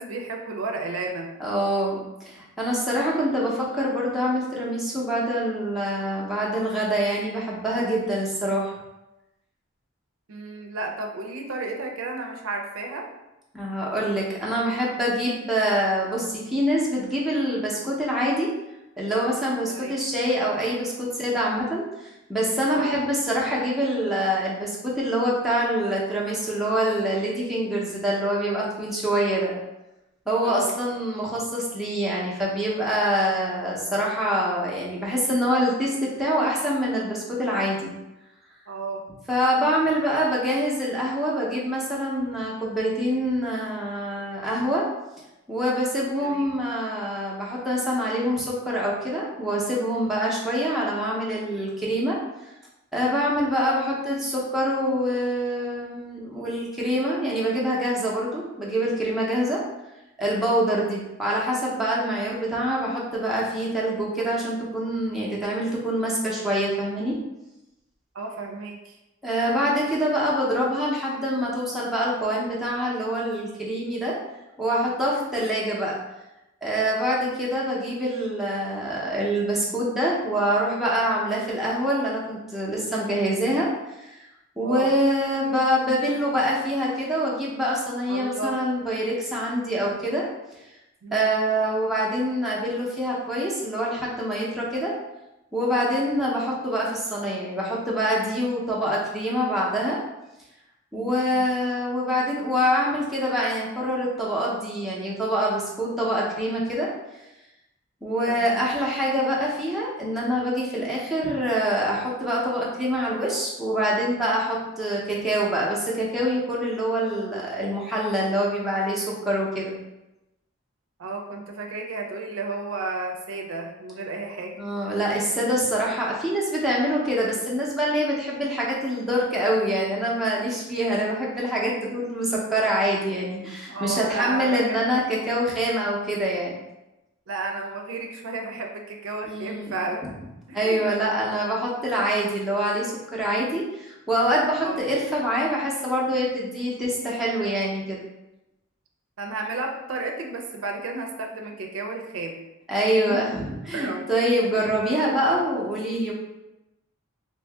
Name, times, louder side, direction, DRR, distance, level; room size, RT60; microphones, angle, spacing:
voice 1, 0.0-1.3 10.3-13.1 19.7-20.0 22.7-23.0 30.4-30.8 38.7-39.0 46.2-46.5 68.1-69.0 75.4-75.7 84.6-84.9 88.1-88.6 91.0-91.3 101.0-101.5 108.3-108.7 115.4-115.5 121.0-124.6 133.4-134.8 137.3-140.1 140.5-140.9 144.6-144.8 149.2-152.4 152.9-153.3 153.7-154.1, right 3 dB, 85° right, 2 dB, 0.5 m, -32 dB
voice 2, 1.4-8.7 13.5-18.5 19.0-29.5 30.3-37.9 39.3-44.8 45.5-52.2 52.9-59.6 60.2-67.2 69.2-74.2 74.6-76.0 76.6-83.7 84.0-84.3 84.6-90.3 91.1-94.9 95.5-100.0 100.9-106.9 108.0-119.7 124.6-136.5 139.2-139.7 140.5-148.0 152.7-156.1, equal, ahead, -6 dB, 0.7 m, -25 dB
2.8 x 2.7 x 3.3 m, 0.94 s
head